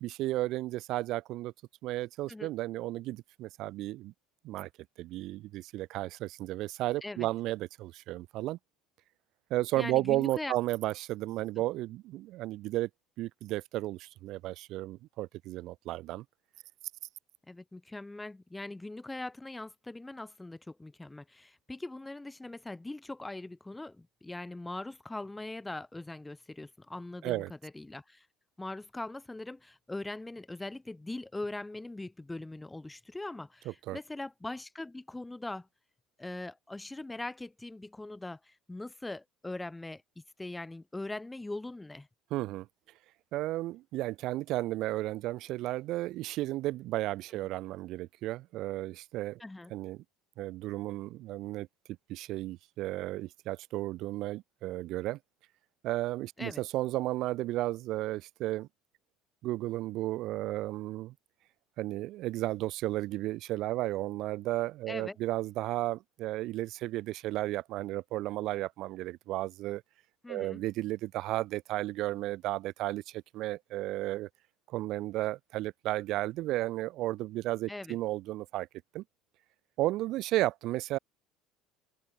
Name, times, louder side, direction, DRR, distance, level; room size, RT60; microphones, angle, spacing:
voice 1, 0.0-1.5 1.8-4.1 4.4-4.7 5.0-8.6 9.5-12.9 13.2-16.2 27.2-27.5 33.6-34.0 42.3-42.7 43.3-49.4 49.7-50.0 50.4-51.7 52.1-55.2 55.8-58.7 59.4-61.1 61.8-69.8 70.3-74.3 74.7-78.7 78.9-79.0 79.8-81.0, right 16 dB, 60° right, 1.1 m, -33 dB
voice 2, 9.8-10.5 17.5-28.3 28.6-35.7 36.2-42.1 49.4-49.7 56.4-56.6 64.9-65.2 70.2-70.6 77.7-78.0, left 2 dB, 10° left, 0.8 m, -41 dB
open air
supercardioid pair, 85°, 0 cm